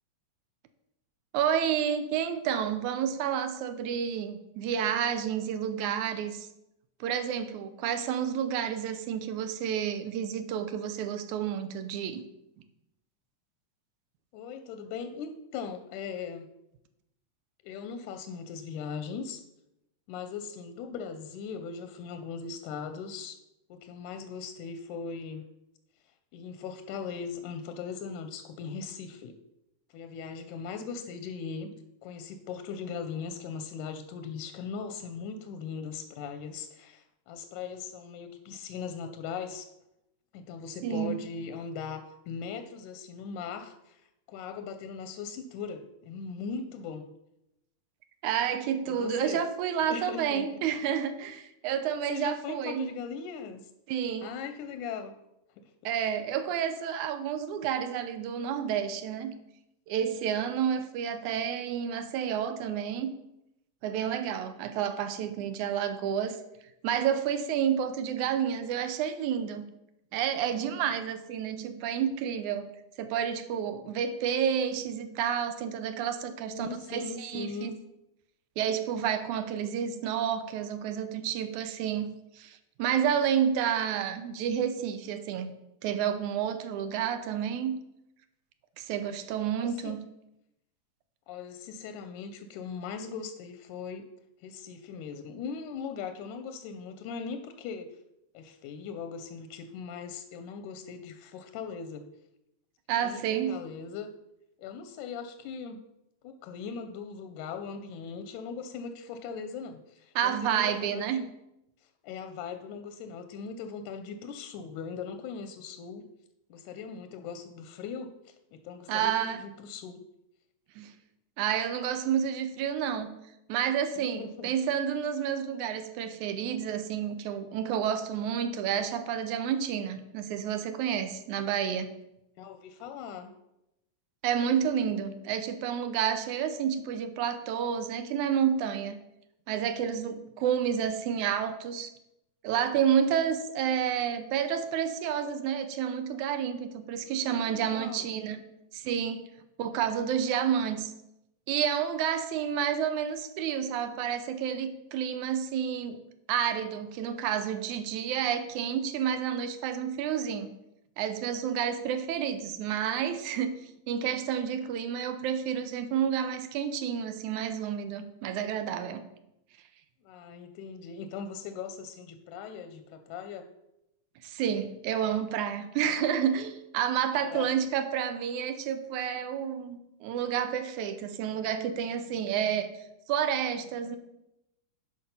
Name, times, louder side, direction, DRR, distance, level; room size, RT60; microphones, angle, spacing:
voice 1, 1.3-6.5 7.0-12.2 40.8-41.2 48.2-52.9 53.9-54.3 55.9-59.3 59.9-63.1 63.8-66.4 66.8-69.7 70.1-72.7 73.0-77.7 78.6-82.1 82.4-85.5 85.8-87.8 88.8-90.0 102.9-103.6 110.2-111.2 118.9-119.4 120.8-120.9 121.4-123.1 123.5-131.9 134.2-139.0 139.5-141.9 142.4-148.4 148.7-149.2 149.6-150.9 151.5-156.0 156.3-160.5 161.0-163.6 163.9-169.0 174.2-182.7 183.1-184.0, right 8 dB, 80° right, 10 dB, 2.1 m, -30 dB
voice 2, 14.3-16.5 17.6-19.4 20.1-23.4 23.7-25.4 26.3-29.4 29.9-31.7 32.0-39.7 40.3-47.1 48.9-49.4 49.9-50.5 52.1-53.6 54.2-55.2 55.6-55.7 70.5-70.8 76.5-77.8 89.6-90.0 91.3-94.1 94.4-97.9 98.3-102.1 103.0-104.1 104.6-105.8 106.2-111.3 112.0-116.0 116.5-120.0 124.0-124.5 132.4-133.3 147.1-148.1 170.0-173.5 177.1-177.5, left 6 dB, 85° left, 8 dB, 2.1 m, -39 dB
10.5 x 5.4 x 5.4 m, 0.86 s
omnidirectional pair, 3.6 m